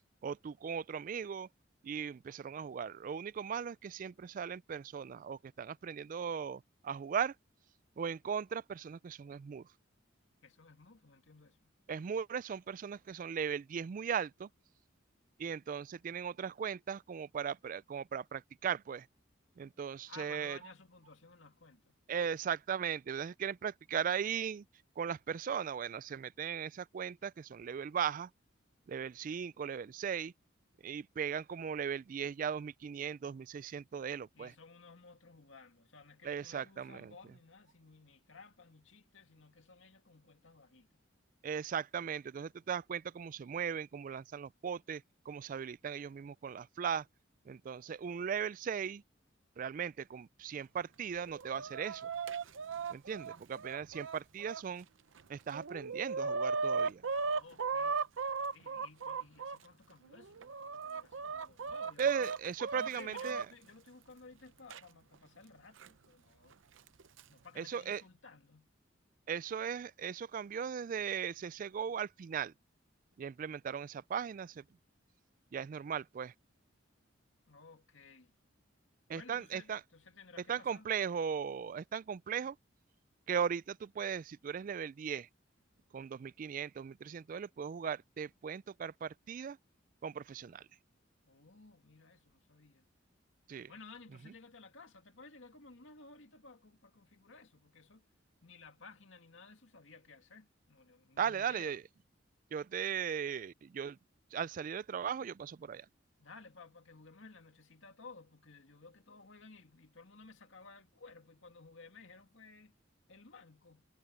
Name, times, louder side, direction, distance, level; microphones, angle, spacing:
voice 1, 0.2-1.5 1.8-7.3 8.0-9.7 11.9-14.5 15.4-19.1 19.6-20.6 22.1-24.6 25.0-28.3 28.9-30.3 30.8-34.5 36.2-37.1 41.4-47.1 47.5-49.0 49.6-52.1 52.9-54.9 55.3-57.0 62.0-63.4 67.6-68.0 69.3-72.5 73.2-74.6 75.5-76.3 79.1-79.8 80.5-82.6 83.3-85.3 85.9-89.6 90.0-90.7 93.5-93.7 101.2-101.8 102.5-104.0 104.3-105.9, right 7 dB, 45° right, 0.3 m, -38 dB
voice 2, 10.4-11.7 20.1-22.0 34.3-41.0 57.3-58.1 58.5-62.3 62.7-66.6 67.3-68.7 77.5-78.3 79.1-80.9 91.3-92.9 93.7-98.0 98.4-101.7 106.2-112.7 113.1-113.8, left 4 dB, 80° left, 2.2 m, -56 dB
Chicken rooster, 51.1-54.6 55.2-55.3 55.5-59.6 60.2-63.4 64.7-64.8 65.8-65.9 66.9-67.2, right 4 dB, 80° right, 0.7 m, -37 dB
head